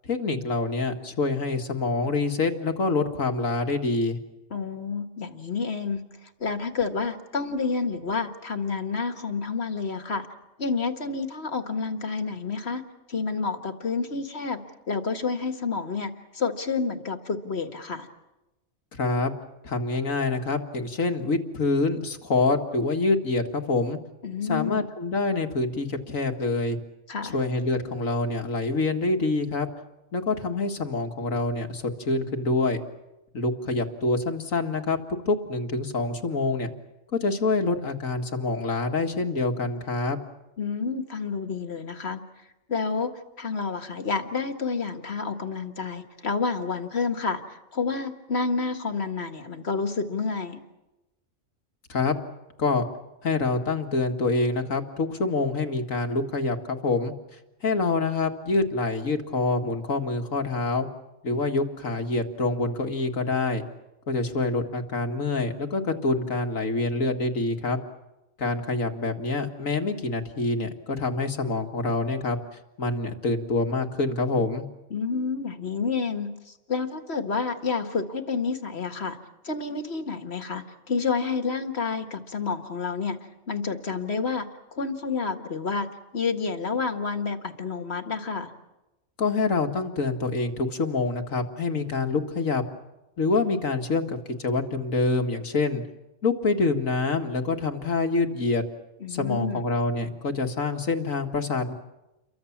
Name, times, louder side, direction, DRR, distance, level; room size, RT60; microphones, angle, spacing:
voice 1, 0.0-4.2 19.0-19.3 19.6-24.0 24.5-26.8 27.2-29.7 30.1-32.8 33.3-35.0 35.3-36.7 37.1-40.2 51.9-52.1 52.6-52.8 53.2-57.1 57.6-60.9 61.2-63.6 64.1-67.8 68.4-72.4 72.8-74.7 89.2-92.6 93.2-95.8 96.2-98.6 99.1-101.7, left 3 dB, 80° left, 5 dB, 2.3 m, -26 dB
voice 2, 4.5-6.0 6.4-10.3 10.6-12.8 13.1-14.6 14.9-18.1 24.2-24.9 27.1-27.3 40.6-42.2 42.7-43.1 43.4-50.6 74.9-79.2 79.4-83.2 83.5-85.9 86.1-88.5 99.0-99.6, left 4 dB, 55° left, 7 dB, 2.0 m, -29 dB
29.5 x 23.5 x 7.3 m, 0.98 s
omnidirectional pair, 1.3 m